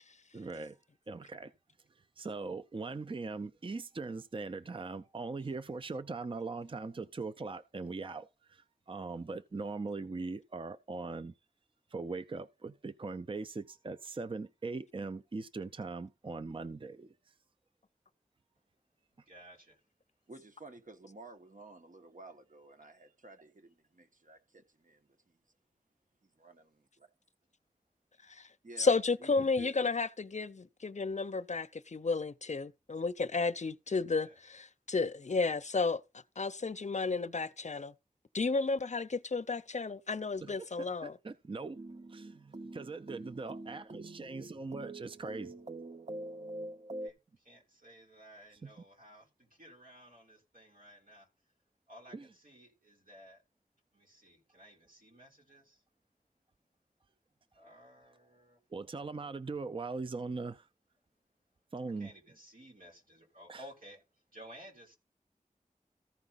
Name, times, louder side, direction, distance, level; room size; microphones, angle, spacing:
voice 1, 0.3-0.8 1.1-1.5 1.9-11.3 11.9-17.3 40.4-40.7 41.0-41.8 42.1-45.5 48.6-48.7 52.1-52.3 58.7-60.7 61.7-62.1 63.5-63.6, right 3 dB, 40° right, 0.4 m, -40 dB
voice 2, 19.1-19.8 34.2-34.4 47.0-51.3 51.9-53.4 53.9-55.8 57.5-58.6 62.0-65.0, equal, 90° right, 3.1 m, -55 dB
voice 3, 20.3-25.4 26.2-27.1 28.6-28.9 29.2-29.9, right 2 dB, 70° right, 1.2 m, -53 dB
voice 4, 28.8-37.9 38.3-41.2, left 4 dB, 55° left, 0.5 m, -32 dB
sound 1, 41.8-47.1, right 2 dB, 55° right, 0.8 m, -45 dB
14.5 x 4.9 x 4.0 m
wide cardioid pair, 55°, 14 cm